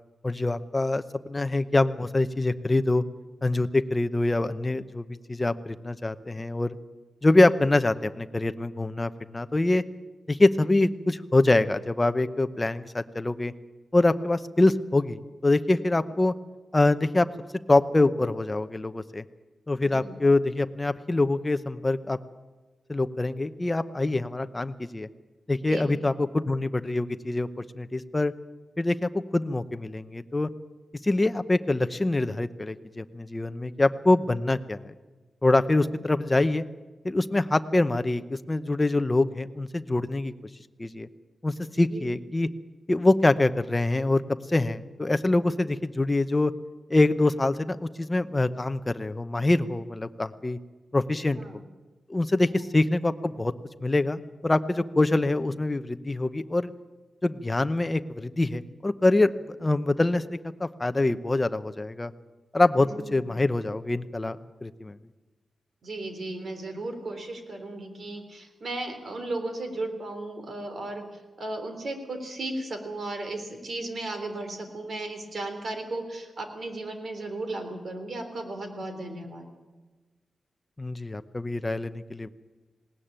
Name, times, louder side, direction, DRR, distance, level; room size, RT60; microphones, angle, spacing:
voice 1, 0.2-3.0 3.4-6.7 7.2-9.8 10.3-13.5 13.9-16.3 16.7-17.3 17.7-19.2 19.7-22.2 22.9-25.1 25.5-27.5 27.7-28.3 28.8-30.5 31.0-34.9 35.4-36.6 37.0-40.3 40.8-41.1 41.4-42.5 42.9-44.2 44.5-46.5 46.9-50.6 50.9-51.6 52.1-53.5 53.8-56.7 57.2-62.1 62.5-65.0 80.8-82.3, left 2 dB, 20° left, 10 dB, 0.8 m, -25 dB
voice 2, 19.8-20.2 25.7-26.1 35.9-36.0 41.8-42.1 51.4-51.6 62.8-63.4 65.8-71.0 71.4-79.5, right 2 dB, 50° right, 6 dB, 3.7 m, -35 dB
20.0 x 18.5 x 9.0 m, 1.3 s
wide cardioid pair, 145°, 0 cm